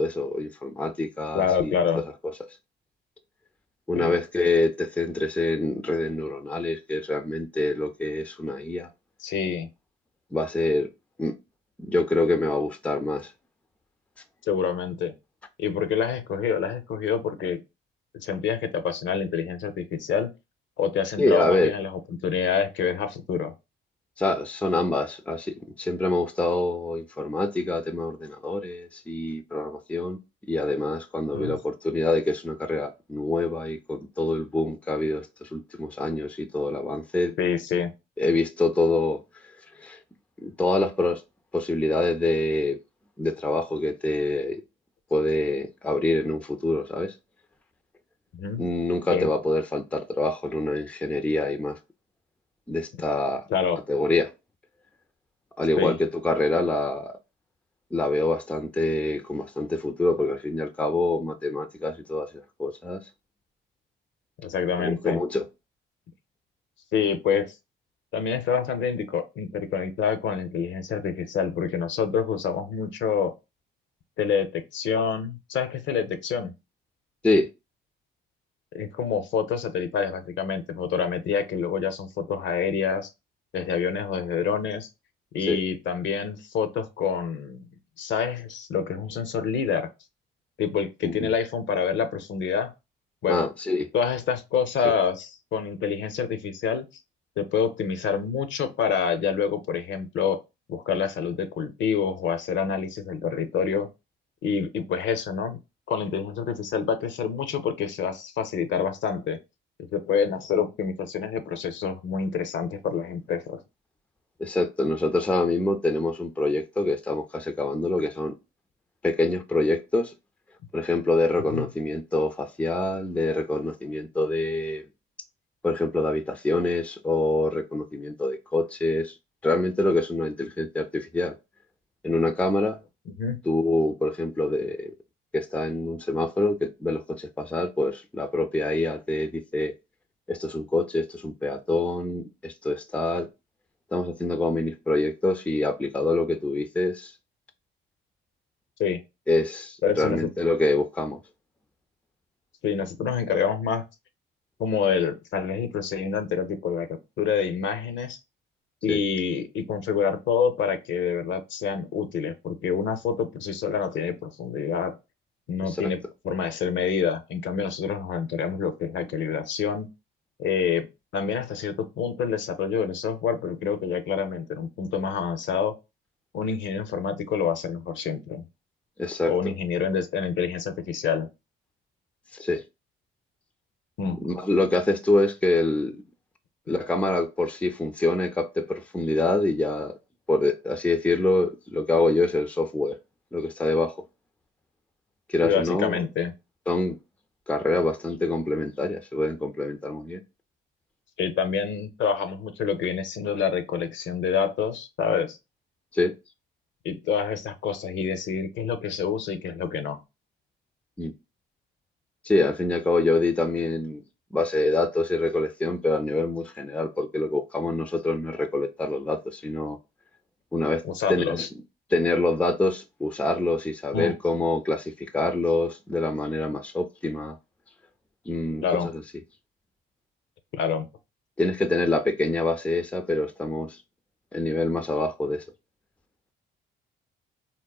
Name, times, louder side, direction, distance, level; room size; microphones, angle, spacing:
voice 1, 0.0-2.0 2.4-2.5 3.9-8.9 10.3-10.9 11.2-11.4 11.8-13.3 21.2-21.7 24.2-30.2 30.5-37.4 38.2-39.2 39.8-40.0 40.4-41.2 41.5-42.8 43.2-44.6 45.1-47.1 48.6-51.8 52.7-53.4 53.9-54.3 55.6-57.1 57.9-63.0 64.8-65.4 77.2-77.5 85.5-85.6 91.0-91.3 93.3-93.9 94.8-94.9 114.4-118.4 119.0-120.1 120.7-124.8 125.6-129.2 129.4-131.3 132.0-132.8 133.5-134.9 135.3-139.7 140.3-143.3 143.9-147.1 149.3-151.2 158.9-159.0 165.6-165.9 179.0-179.3 182.3-182.6 184.2-186.0 186.7-190.0 190.3-193.0 193.3-193.9 195.3-196.0 196.7-197.0 197.5-200.2 205.9-206.1 211.0-211.1 212.2-214.0 214.3-219.8 220.5-220.8 221.1-221.5 221.9-227.4 228.3-229.0 231.4-233.8 234.3-235.4, left 2 dB, 5° left, 0.4 m, -26 dB
voice 2, 1.3-2.0 3.9-4.1 9.2-9.7 14.5-15.1 15.6-17.6 18.2-20.3 20.8-23.5 31.3-31.6 37.4-37.9 48.3-48.6 49.1-49.3 53.5-53.8 55.8-56.0 64.4-65.2 66.9-67.5 68.1-73.3 74.2-76.5 78.7-83.1 83.5-84.9 85.3-87.7 88.0-89.9 90.6-92.7 93.2-93.5 93.9-96.9 97.4-100.4 100.7-103.9 104.4-105.6 105.9-109.4 109.8-113.6 121.5-121.7 133.2-133.4 148.8-149.0 149.8-150.3 152.6-153.8 154.6-158.2 158.8-165.0 165.5-169.9 170.4-170.9 171.1-175.8 176.3-178.4 179.3-181.3 184.0-184.2 186.7-186.8 195.4-196.3 201.2-205.4 206.8-210.0 220.8-221.5 223.9-224.1 228.6-228.9 230.5-230.9, left 7 dB, 70° left, 0.6 m, -27 dB
3.6 x 2.1 x 2.2 m
cardioid pair, 90°, 20 cm